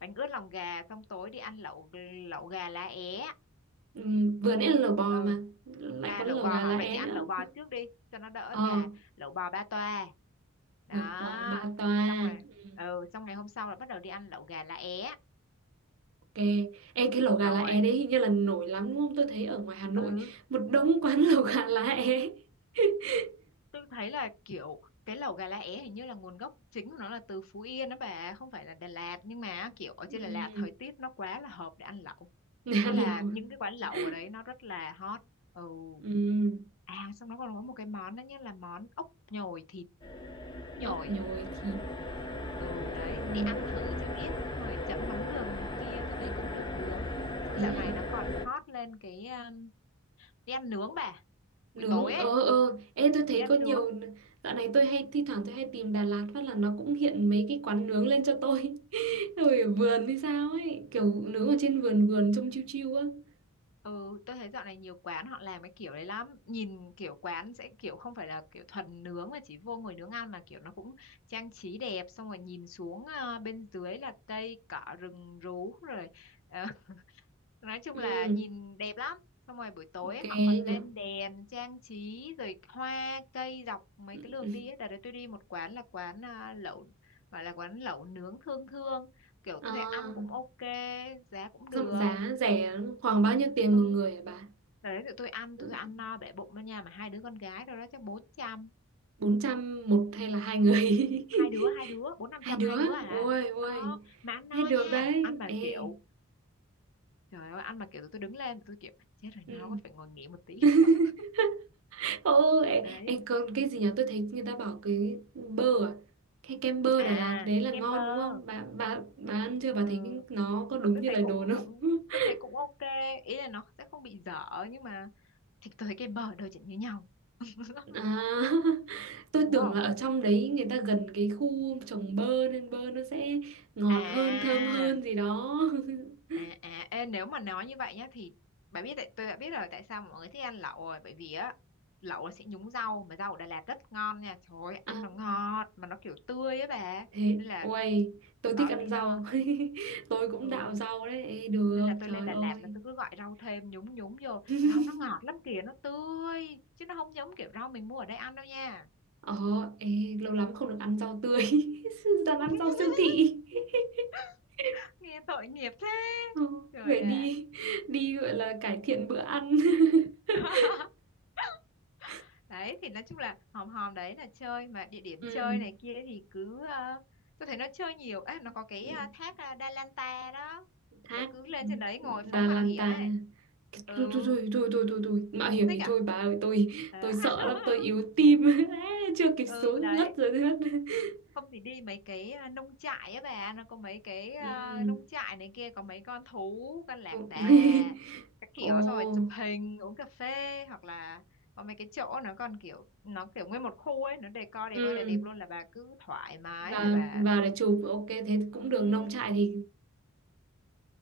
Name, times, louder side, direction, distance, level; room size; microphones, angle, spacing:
voice 1, 0.0-3.3 5.1-5.4 6.1-8.9 9.2-10.1 10.9-11.6 12.1-12.4 12.8-15.2 17.4-17.8 20.0-20.3 23.7-24.8 25.1-32.1 32.9-35.2 35.5-36.0 36.9-38.9 39.3-39.8 40.8-41.1 42.6-47.0 47.5-49.7 50.2-51.2 51.9-52.3 53.4-53.9 63.8-77.0 77.6-79.2 79.5-92.1 93.7-93.9 94.8-98.7 101.4-103.3 103.6-104.0 104.2-105.9 107.3-108.9 109.2-111.0 112.8-113.1 117.0-118.4 119.8-120.2 121.1-121.9 122.2-123.6 123.9-125.1 125.6-127.0 127.4-127.9 129.5-129.8 133.9-135.0 136.4-138.3 138.7-141.5 142.0-147.1 147.4-147.7 148.6-149.2 150.4-150.8 151.8-154.4 154.7-158.9 162.4-163.2 164.1-164.3 164.7-166.4 166.7-167.3 170.3-170.9 171.4-171.6 172.0-177.0 177.4-180.7 181.1-183.1 183.9-184.3 185.7-185.9 186.9-187.9 189.5-190.1 191.4-197.9 198.5-201.2 201.6-207.3 208.8-209.2, left 4 dB, 70° left, 0.5 m, -39 dB
voice 2, 3.9-7.5 8.5-8.9 10.9-12.4 16.4-22.4 22.8-23.4 30.1-30.7 32.7-33.4 33.9-34.1 36.0-36.6 40.9-41.8 42.8-43.6 47.6-48.0 51.7-54.1 54.4-63.2 77.9-78.5 80.2-80.8 84.4-84.6 89.6-90.3 91.7-94.5 95.6-95.8 99.2-101.7 102.5-104.0 104.5-105.9 109.5-109.8 110.6-111.7 111.9-116.0 116.4-122.4 127.9-136.5 144.9-145.4 147.2-148.1 148.4-152.8 154.5-155.1 159.2-164.1 164.6-164.8 166.4-170.8 172.1-172.2 175.2-175.6 178.8-179.0 181.0-183.3 183.7-191.2 194.4-195.0 197.1-198.2 198.6-199.3 204.7-205.3 206.7-209.6, right 4 dB, 75° right, 0.5 m, -29 dB
sound 1, 40.0-48.5, left 1 dB, 20° left, 0.5 m, -37 dB
3.3 x 2.4 x 3.6 m
head